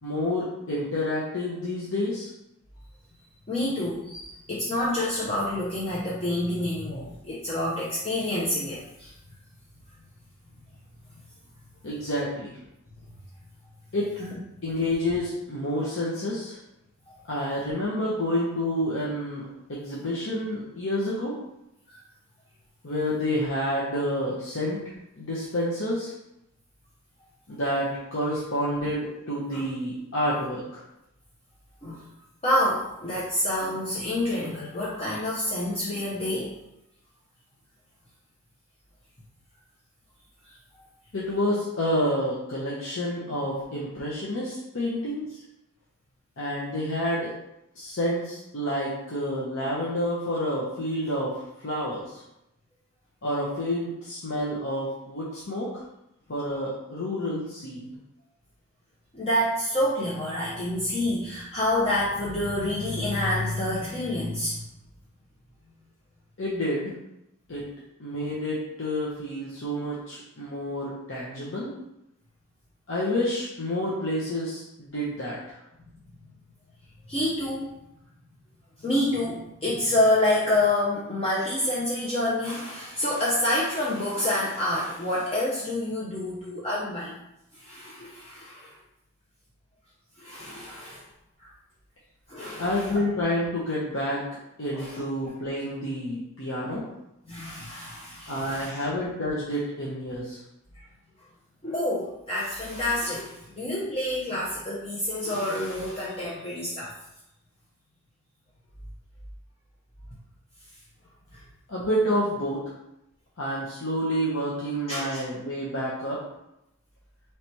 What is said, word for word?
more interactive these days? Me too. It's not just about looking at the painting anymore, it's about experiencing it. Exactly. It engages more senses. I remember going to an exhibition years ago where they had uh, scent dispensers that corresponded to the artwork. Wow, that sounds incredible. What kind of scents were they? It was a collection of impressionist paintings, and they had scents like uh, lavender for a field of flowers, or a faint smell of wood smoke for a rural scene. That's so clever. I can see how that would uh, really enhance the experience. It did. It made it uh, feel so much more tangible. I wish more places did that. He too, me too. It's uh, like a multi-sensory journey. So aside from books and art, what else do you do to unwind? I've been trying to get back into playing the piano. I haven't touched it in years. Oh, that's fantastic. Do you play classical pieces or more contemporary stuff? A bit of both. I'm slowly working my way back up.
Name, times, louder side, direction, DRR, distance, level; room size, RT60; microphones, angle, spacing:
voice 1, 0.0-2.3 11.8-12.6 13.9-14.1 14.6-16.6 17.3-21.3 22.8-26.1 27.5-30.8 41.1-45.4 46.4-47.3 47.7-52.2 53.2-55.7 56.3-58.0 66.4-66.9 67.5-67.6 68.0-71.7 72.9-75.6 92.6-94.2 94.6-96.8 98.3-100.4 111.7-112.6 113.4-116.2, left 1 dB, 65° left, -7 dB, 0.8 m, -29 dB
voice 2, 3.5-9.1 14.2-14.3 17.1-17.2 21.9-22.0 29.5-29.6 31.8-32.0 32.4-36.5 40.4-40.5 40.8-40.9 59.1-64.7 77.1-77.8 78.8-87.1 87.5-88.8 90.2-91.0 91.4-91.5 92.3-93.0 94.7-95.0 97.3-98.8 100.7-100.8 101.6-106.9 111.3-111.4 114.9-115.2, left 1 dB, 30° left, -6 dB, 0.6 m, -28 dB
3.2 x 2.8 x 4.5 m, 0.86 s
head